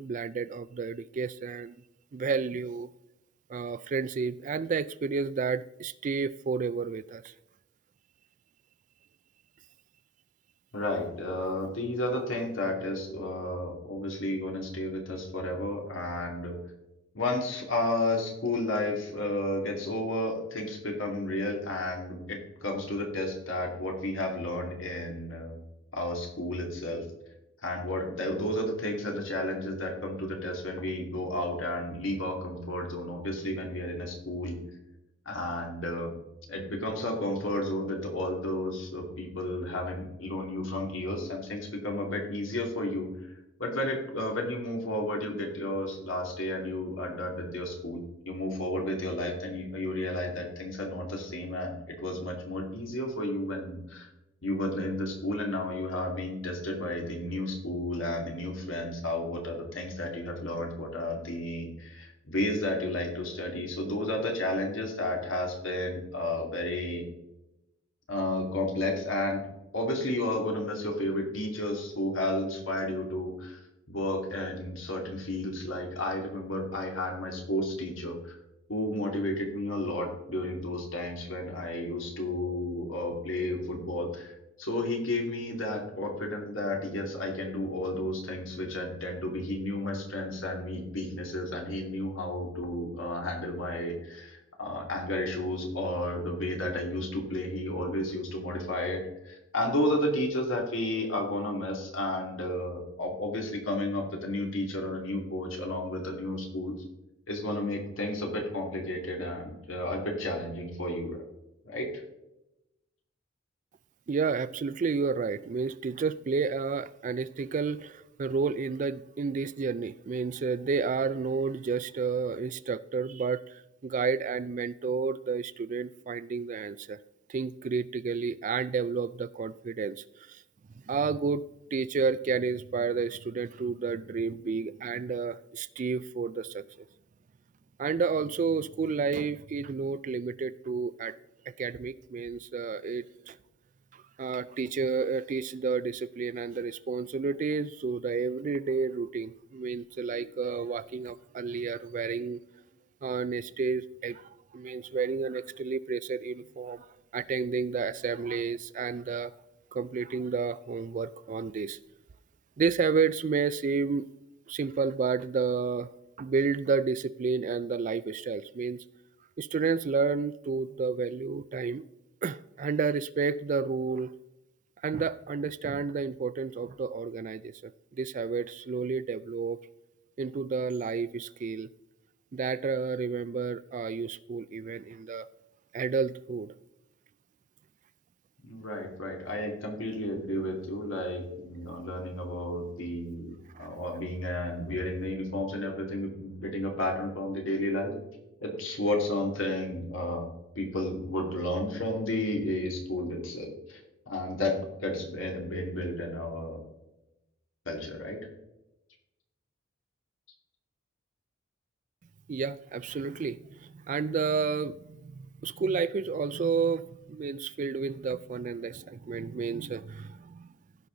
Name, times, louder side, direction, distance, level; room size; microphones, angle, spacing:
voice 1, 0.0-1.8 2.1-2.9 3.5-7.3 114.1-127.0 127.3-130.4 130.9-131.4 131.7-136.9 137.8-141.2 141.5-143.4 143.9-152.4 153.0-156.9 157.1-159.3 159.7-161.8 162.6-164.1 164.5-165.9 166.2-168.8 169.4-171.9 172.2-174.1 174.8-179.6 180.2-181.7 182.3-185.3 185.7-186.5 193.5-193.7 212.3-220.5, right 5 dB, 40° right, 0.3 m, -31 dB
voice 2, 10.7-16.6 17.1-25.6 25.9-27.0 27.6-34.6 35.3-36.1 36.5-43.1 43.6-54.1 54.4-67.0 68.1-69.4 69.7-73.6 73.9-78.4 78.7-106.7 107.3-111.2 111.6-111.9 188.4-197.9 198.4-200.3 200.5-203.8 204.1-204.5 204.8-206.6 207.7-208.2, left 1 dB, 80° left, 2.6 m, -32 dB
16.0 x 5.4 x 3.9 m
head